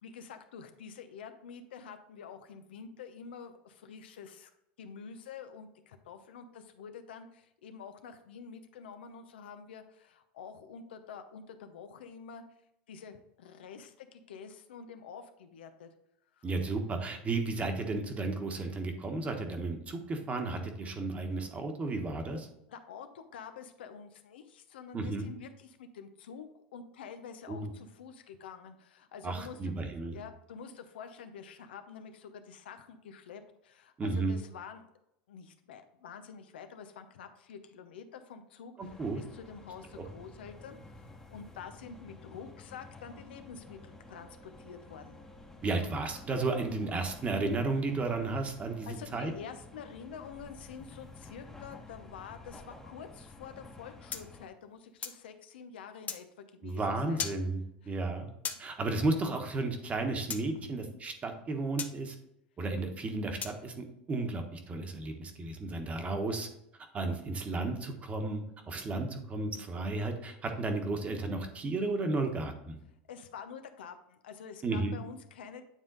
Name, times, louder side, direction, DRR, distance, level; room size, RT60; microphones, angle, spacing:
voice 1, 0.0-4.5 4.8-12.4 12.9-15.9 16.3-16.5 22.7-29.8 30.1-34.9 35.3-45.2 45.8-46.0 48.9-57.3 57.8-58.0 58.5-58.6 60.5-60.7 73.1-75.6, left 6 dB, 90° left, 8 dB, 0.7 m, -48 dB
voice 2, 16.4-22.5 24.9-25.3 27.5-27.7 29.2-30.1 34.0-34.3 38.8-39.2 40.0-40.1 45.6-49.3 56.6-57.6 57.9-58.3 58.6-62.1 62.6-66.5 66.9-72.8 74.6-75.0, right 3 dB, 25° right, 5 dB, 1.1 m, -33 dB
sound 1, 38.8-54.5, left 2 dB, 10° left, 1.0 m, -51 dB
Throw stones on window glass, 54.1-55.2 56.1-56.2 57.2-57.4 58.4-58.6 60.3-60.4 61.8-61.9 63.4-63.6, left 7 dB, 30° left, 0.7 m, -37 dB
9.2 x 3.6 x 3.9 m, 0.80 s
supercardioid pair, 115°, 5 cm